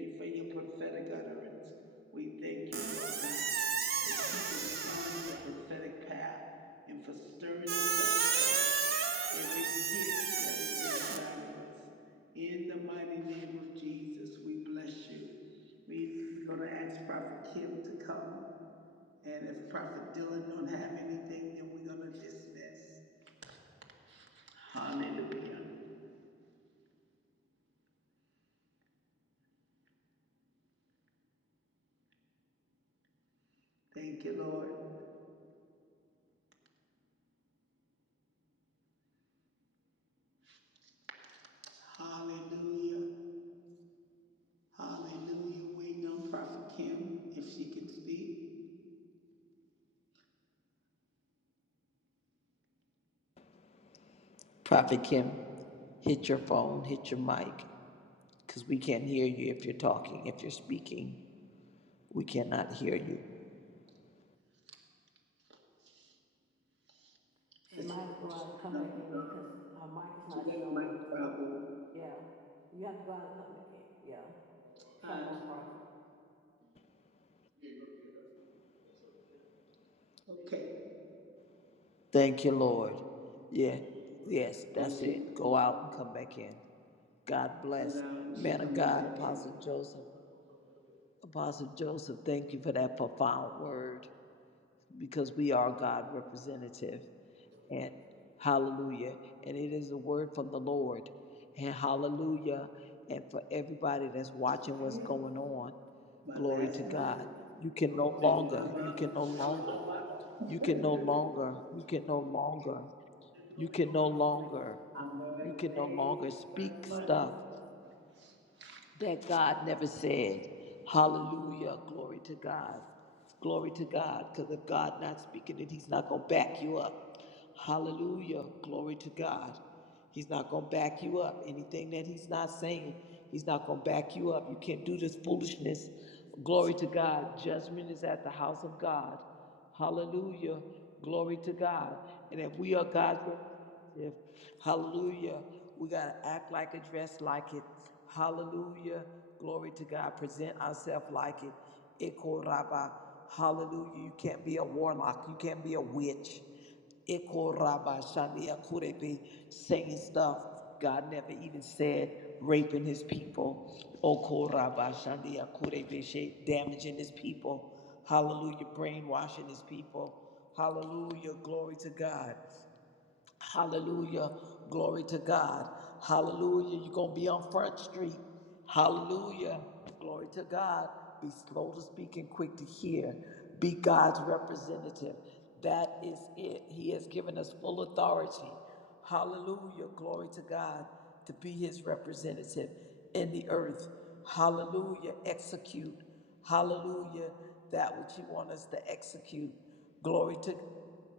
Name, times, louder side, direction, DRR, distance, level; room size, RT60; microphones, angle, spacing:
voice 1, 0.0-1.6 2.1-3.5 4.0-6.4 6.9-8.7 9.3-11.8 12.3-15.3 15.9-18.5 19.2-22.9 23.4-23.6 24.1-25.7 33.9-35.0 40.5-40.9 41.7-43.1 44.7-48.4 65.5-65.6 65.8-66.1 66.9-67.1 67.7-67.9 68.7-68.8 69.1-69.3 70.3-71.6 74.6-75.4 77.6-78.3 79.0-79.4 80.3-80.9 83.8-85.3 87.8-89.4 90.3-91.0 94.0-94.1 104.4-105.2 106.2-107.2 107.9-111.2 113.3-114.1 114.9-116.2 116.5-117.3 117.8-118.8, left 1 dB, 85° right, 2 dB, 1.8 m, -42 dB
Squeak, 2.7-5.5 7.7-11.2, right 6 dB, 60° right, 0.9 m, -33 dB
voice 2, 54.6-55.4 56.0-57.5 58.5-61.2 62.1-63.2 82.1-83.0 83.5-83.8 84.2-86.6 87.3-87.9 88.3-90.0 91.2-94.0 94.9-97.0 97.7-97.9 98.4-99.2 99.4-101.0 101.6-102.7 103.1-105.7 106.4-107.3 107.6-109.8 110.5-112.9 113.6-114.8 115.4-117.3 119.0-120.4 120.9-122.8 123.4-125.2 125.5-126.9 127.3-129.5 130.1-132.9 133.3-139.2 139.7-140.6 141.0-142.0 142.3-143.4 143.9-145.4 145.8-147.6 148.1-149.0 149.4-151.5 152.0-152.9 153.3-156.4 157.1-160.4 160.8-162.1 162.4-167.6 168.1-170.1 170.6-172.3 173.4-174.3 174.7-178.2 178.7-179.6 180.0-180.9 181.2-185.2 185.6-188.5 189.0-190.8 191.3-192.7 193.1-193.8 194.2-195.9 196.4-197.3 197.7-199.5 200.0-200.6, left 3 dB, 35° left, 11 dB, 0.4 m, -34 dB
voice 3, 67.7-69.4 69.7-71.0 71.9-72.3 72.7-74.4 75.0-75.6, right 1 dB, 25° right, -1 dB, 1.0 m, -46 dB
19.5 x 9.0 x 6.8 m, 2.6 s
head